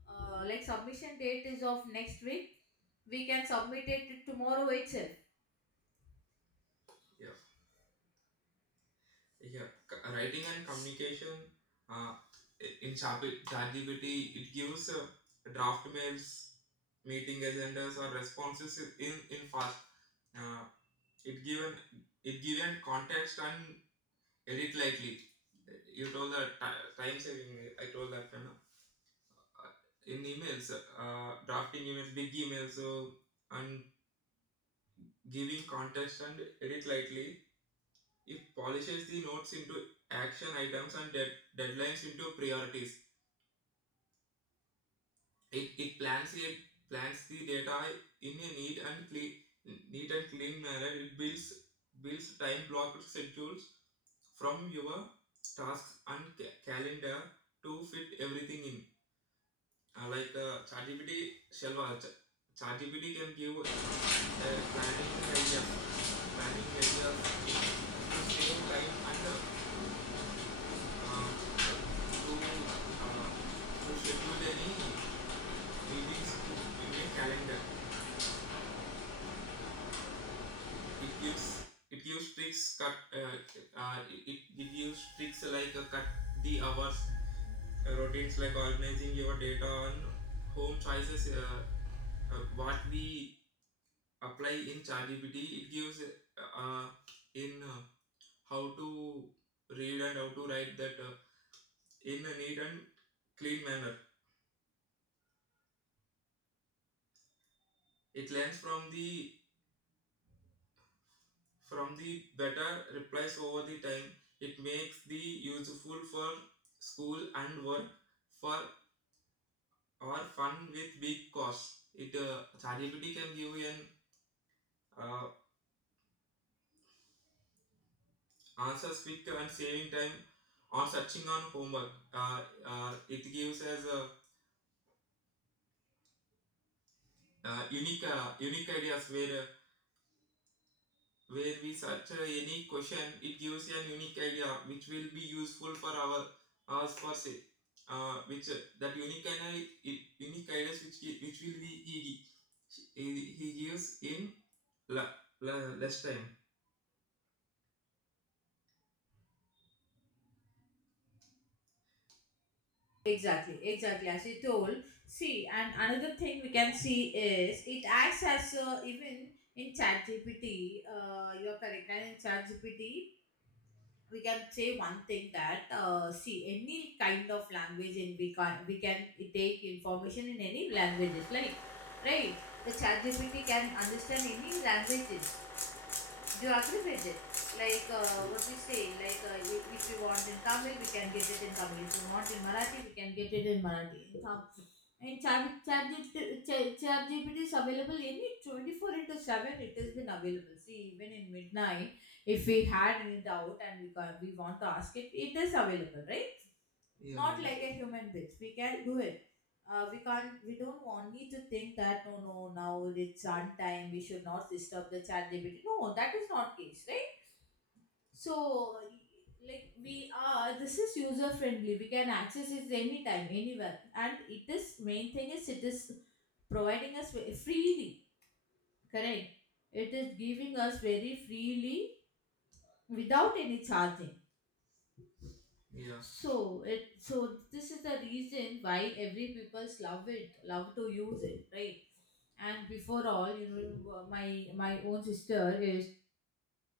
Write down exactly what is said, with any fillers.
Uh, like submission date is of next week. We can submit it tomorrow itself. Yeah. Yeah, c- writing and communication. Uh, in Chat ChatGPT, it gives uh, draft mails, meeting agendas, or responses in in fast. Uh, it given it given context and edit lightly. You told that ti- time saving. I told that you know, uh, in emails, uh, drafting emails, big emails, so and giving context and edit lightly. It polishes the notes into action items and dead, deadlines into priorities. It, it plans it plans the data in a neat and clean neat and clean manner. It builds builds time blocked schedules from your tasks and ca- calendar to fit everything in. Uh, like uh, ChatGPT, Shelva, Ch- ChatGPT can give uh, planning ideas, planning ideas to save time and uh, to uh, to schedule any meetings to in a calendar. It gives it gives tricks cut uh, uh, it, it gives tricks like uh, cut the hours, uh, routines like organizing your data and home choices. Uh, uh, what we apply in ChatGPT, it gives uh, uh, in uh, how to read and how to write that uh, in a neat and clean manner. It learns from the from the better replies over the time. It makes the useful for school and work for or fun with big costs. It uh, ChatGPT can give you an uh, answers quick and saving time on searching on homework. Uh, uh, it gives as a uh, unique uh, unique ideas where uh, where we search uh, any question. It gives you a unique idea which will be useful for our us for say uh, which uh, that unique idea unique ideas which gi- which will be he, he, he gives in la, la, less time. Exactly, exactly. As you told, see, and another thing we can see is it acts as uh, even in ChatGPT. Uh, you're correct, and in ChatGPT, we can say one thing that uh, see any kind of language in we can we can take information in any languages, like right. The ChatGPT can understand any languages. Do you agree with it? Like uh, what we say, like uh, if, if we want in Tamil, we can get it in Tamil. If we want in Marathi, we can get it in Marathi. In Tam- in Chat ChatGPT, Chat- ChatGPT is available any twenty four into seven. It has been available. See, even in midnight, if we had any doubt and we can, we want to ask it, it is available, right? Yeah, not yeah. Like a human being. We can do it. Uh, we can't. We don't want need to think that no, no. Now it's time. We should not disturb the chat G P T. No, that is not case, right? So, like we are. This is user friendly. We can access it anytime, anywhere, and it is main thing is it is providing us ve- freely. Correct. It is giving us very freely without any charging. Yeah. So it so this is the reason why every people's love it, love to use it, right? And before all, you know, my my own sister is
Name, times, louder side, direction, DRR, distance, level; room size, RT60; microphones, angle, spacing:
voice 1, 0.1-2.4 3.1-5.1 163.0-169.3 169.6-173.0 174.1-181.5 182.0-182.3 182.6-185.4 186.3-187.2 187.5-194.4 195.0-206.3 207.1-209.1 209.7-217.1 218.1-219.0 219.4-225.8 226.5-227.9 228.9-229.2 229.7-231.9 232.9-234.2 235.2-235.3 236.0-241.7 242.4-245.8, left 3 dB, 35° left, -1 dB, 0.9 m, -37 dB
voice 2, 9.4-11.5 11.9-12.2 12.6-15.1 15.4-16.5 17.0-19.8 20.3-20.7 21.2-21.8 22.2-23.8 24.5-25.2 25.7-28.5 29.5-29.7 30.0-33.1 33.5-33.8 35.0-37.3 38.3-39.8 40.1-42.9 45.5-46.6 46.9-49.3 49.6-51.6 51.9-53.6 54.4-55.1 55.6-57.3 57.6-58.8 59.9-62.1 62.6-63.7 64.4-65.8 66.3-67.8 68.1-69.4 71.0-71.4 71.6-71.8 72.2-72.7 73.0-73.4 73.8-75.0 75.9-77.6 81.0-81.6 81.9-87.4 87.8-90.1 90.6-91.7 92.3-93.3 94.2-96.9 97.3-97.8 98.5-99.3 99.7-101.1 102.0-102.8 103.4-104.0 108.1-109.3 111.6-114.1 114.4-116.4 116.8-117.9 118.4-118.7 120.0-123.9 125.0-125.3 128.6-130.2 130.7-134.1 137.4-139.5 141.3-146.3 146.7-147.4 147.9-152.2 152.7-154.3 154.9-155.1 155.4-156.3 188.2-188.3 207.0-207.5 235.2-235.3 235.7-236.3, right 1 dB, 50° right, -2 dB, 1.2 m, -41 dB
sound 1, 63.6-81.6, left 3 dB, 60° left, 0.8 m, -38 dB
sound 2, 84.6-93.1, left 4 dB, 80° right, 1.2 m, -38 dB
sound 3, 180.7-192.8, left 1 dB, 10° left, 0.3 m, -43 dB
2.6 x 2.3 x 2.8 m, 0.37 s
cardioid pair, 90°, 30 cm